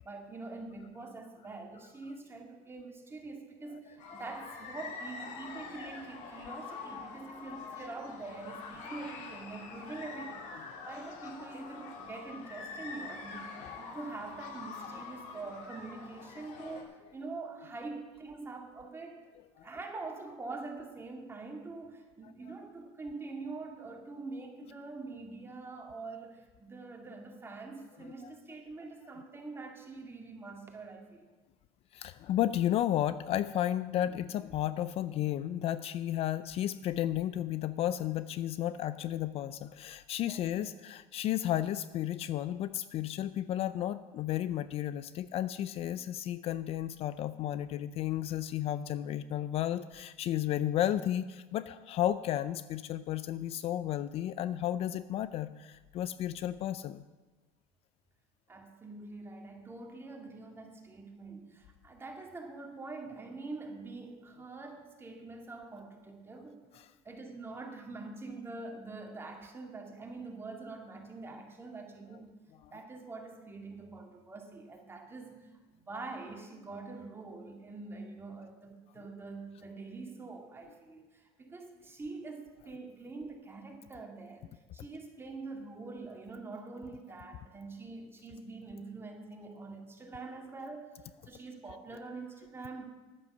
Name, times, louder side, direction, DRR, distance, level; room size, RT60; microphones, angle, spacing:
voice 1, 0.0-10.5 10.8-19.2 19.6-31.3 40.3-40.8 58.5-66.6 67.0-72.3 72.7-92.8, right 3 dB, 15° right, 2 dB, 2.3 m, -45 dB
sound 1, 4.0-16.8, left 4 dB, 60° left, 2.5 m, -45 dB
voice 2, 31.9-57.0 66.7-66.9 72.6-72.7, left 12 dB, 45° left, 14 dB, 0.4 m, -33 dB
11.0 x 9.4 x 6.7 m, 1.2 s
supercardioid pair, 110°, 14 cm